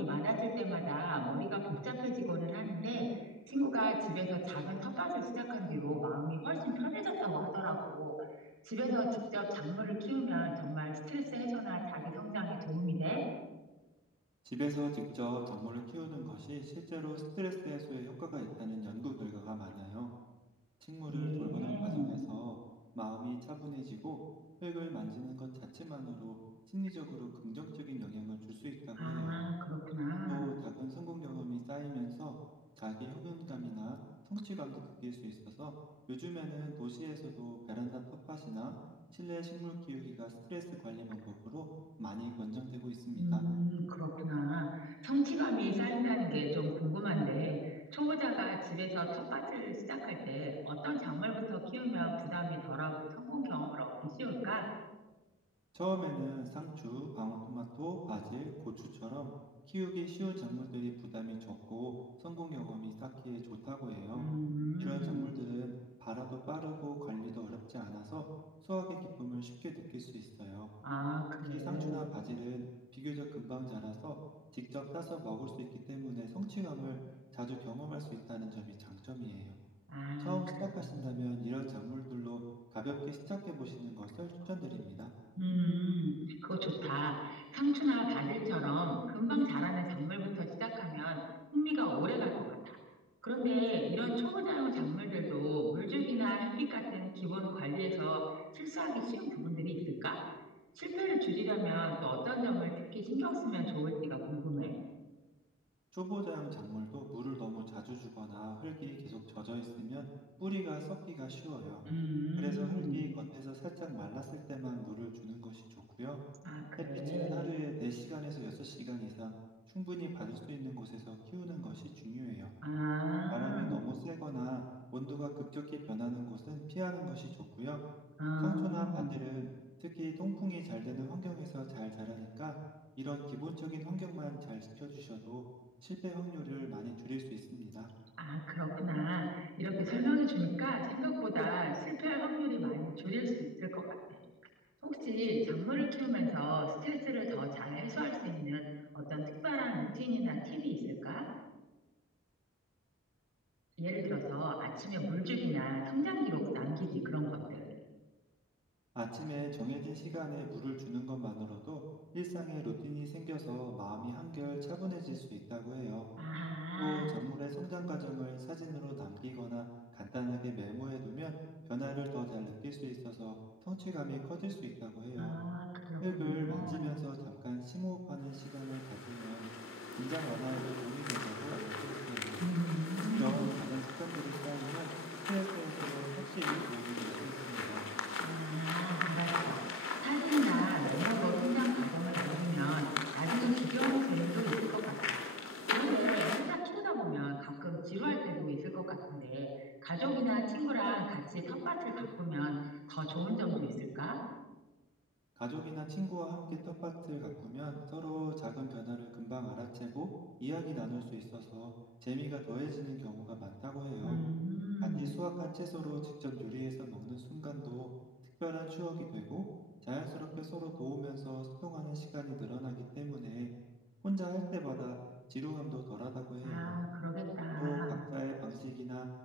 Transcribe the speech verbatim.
많아질 때마다 머리가 복잡해지고는 하는데 친구가 집에서 작은 텃밭을 시작한 뒤로 마음이 훨씬 편해졌다고 하더라고. 집에서 직접 작물을 키우면 정말 스트레스 해소나 자기 성장에 도움이 돼? 집에서 직접 작물을 키우는 것이 실제로 스트레스 해소에 효과가 있다는 연구 결과가 많아요. 식물을 돌보는 음, 과정에서 마음이 차분해지고 흙을 만지는 것 자체만으로 심리적으로 긍정적인 영향을 줄 수 있다고 해요. 아, 또 그렇구나. 작은 성공 경험이 쌓이면서 자기 효능감이나 성취감도 느낄 수 있어서 요즘에는 도시에서도 베란다 텃밭이나 실내 식물 키우기가 스트레스 관리 방법으로 많이 권장되고 있습니다. 음, 그렇구나. 성취감이 쌓인다는 게 좀 궁금한데, 초보자가 집에서 텃밭을 시작할 때 어떤 작물부터 키우면 부담이 덜하고 성공 경험을 얻기 쉬울까? 처음에는 상추, 방울토마토, 바질, 고추처럼 키우기 쉬운 작물들이 부담이 적고 성공 경험이 쌓기에 좋다고 해요. 이런 음, 작물들은 발화도 빠르고 관리도 어렵지 않아서 수확의 기쁨을 쉽게 느낄 수 있어요. 아, 특히 상추나 그래. 바질은 비교적 금방 자라서 직접 따서 먹을 수 있기 때문에 성취감을 자주 경험할 수 있다는 점이 장점이에요. 아, 처음 그래. 시작하신다면 이런 작물들로 가볍게 시작해 보시는 것을 추천드립니다. 음, 그거 좋다. 상추나 바질처럼 금방 자라는 작물부터 시작하면 흥미가 오래 갈 것 같아. 그런데 이런 초보자용 작물들도 물주기나 햇빛 같은 기본 관리에서 실수하기 쉬운 부분들이 있을까? 실패를 줄이려면 또 어떤 점을 특히 신경 쓰면 좋을지가 궁금해. 초보자용 작물도 물을 너무 자주 주거나 흙이 계속 젖어 있으면 뿌리가 썩기가 쉬워요. 그래서 흙이 음, 겉에서 살짝 말랐을 때만 물을 주는 것이 좋고요. 아, 햇빛은 그래. 하루에 네 시간에서 여섯 시간 이상 충분히 받을 수 있는 곳에서 키우는 것이 중요해요. 바람이 아, 너무 세거나 온도가 급격히 변하는 곳은 피하는 것이 좋고요. 상초나 아. 바질은 특히 통풍이 잘 되는 환경에서 잘 자라니까 이런 기본적인 환경만 잘 지켜주셔도 실패 확률을 많이 줄일 수 있습니다. 아, 그렇구나. 이렇게 설명해 주니까 생각보다 실패할 확률이 많이 줄일 수 있을 것 같아. 혹시 작물을 키우면서 스트레스를 더 잘 해소할 수 있는 어떤 특별한 루틴이나 팁이 있을까? 예를 들어서 아침에 물주기나 성장 기록 남기기 그런 것들. 아침에 정해진 시간에 물을 주는 것만으로도 일상에 루틴이 생겨서 마음이 한결 차분해질 수 있다고 해요. 또 아, 작물의 성장 과정을 사진으로 남기거나 간단하게 메모해 두면 변화를 더 잘 느낄 수 있어서 성취감이 커질 수 있다고 해요. 아, 흙을 그렇구나. 만지면서 잠깐 심호흡하는 시간을 가지면 긴장 완화에도 도움이 된다고 알려져 있어요. 이런 음. 작은 습관들이 쌓이면 스트레스 해소에 확실히 도움이 될 수 있습니다. 아, 알았어. 사진이나 메모로 성장 과정을 남기면 나중에 비교하는 재미도 있을 것 같아. 그런데 혼자 키우다 보면 가끔 지루할 때도 있을 것 같은데 가족이나 친구랑 같이 텃밭을 가꾸면 더 좋은 점도 있을까? 가족이나 친구와 함께 텃밭을 가꾸면 서로 작은 변화를 금방 알아채고 이야기 나눌 수 있어서 재미가 더해지는 경우가 많다고 해요. 같이 음, 수확한 채소로 직접 요리해서 먹는 순간도 특별한 추억이 되고 자연스럽게 서로 도우면서 소통하는 시간이 늘어나기 때문에 혼자 할 때마다 지루함도 덜하다고 해요. 아, 또 그러겠다. 각자의 방식이나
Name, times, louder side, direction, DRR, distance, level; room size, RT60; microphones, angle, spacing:
voice 1, 0.0-8.1 8.6-13.2 21.1-22.2 29.0-30.5 43.1-53.9 54.2-54.7 64.1-65.3 70.8-72.1 79.9-80.4 80.9-81.4 85.4-91.2 91.5-92.8 93.2-100.2 100.8-104.7 111.8-113.1 116.4-117.5 122.6-123.8 128.2-129.2 138.2-143.8 144.8-148.7 148.9-151.2 153.8-157.6 166.2-167.1 175.2-176.9 182.4-183.5 188.2-195.2 195.7-204.2 214.0-215.1 226.4-228.0, right 1 dB, 75° right, 1 dB, 7.9 m, -36 dB
voice 2, 14.4-20.1 20.9-22.6 22.9-24.2 24.6-26.4 26.7-29.4 30.3-32.3 32.8-34.0 34.3-35.7 36.1-38.0 38.3-38.7 39.1-41.7 42.0-43.4 55.7-59.3 59.7-61.9 62.2-64.3 64.8-65.7 66.0-68.3 68.7-70.7 71.5-72.6 72.9-74.2 74.5-77.0 77.3-79.5 80.2-82.4 82.7-85.1 105.9-110.1 110.4-111.8 112.4-115.6 116.0-116.2 116.8-116.9 117.1-119.3 119.7-122.5 123.3-124.6 124.9-127.3 127.6-127.8 128.4-129.5 129.8-132.5 133.0-135.4 135.8-137.9 158.9-161.8 162.1-166.1 166.8-169.6 169.9-171.3 171.6-173.4 173.6-175.4 176.0-179.5 179.9-182.4 183.1-184.9 185.3-187.8 205.4-210.1 210.4-211.7 212.0-214.2 215.0-217.9 218.4-219.4 219.9-223.5 224.0-225.0 225.3-226.7 227.6-227.8 228.1-229.1, right 1 dB, 25° right, 0 dB, 2.8 m, -42 dB
sound 1, 178.4-196.4, left 4 dB, 80° left, 4.4 m, -40 dB
25.0 x 21.0 x 8.3 m, 1.1 s
head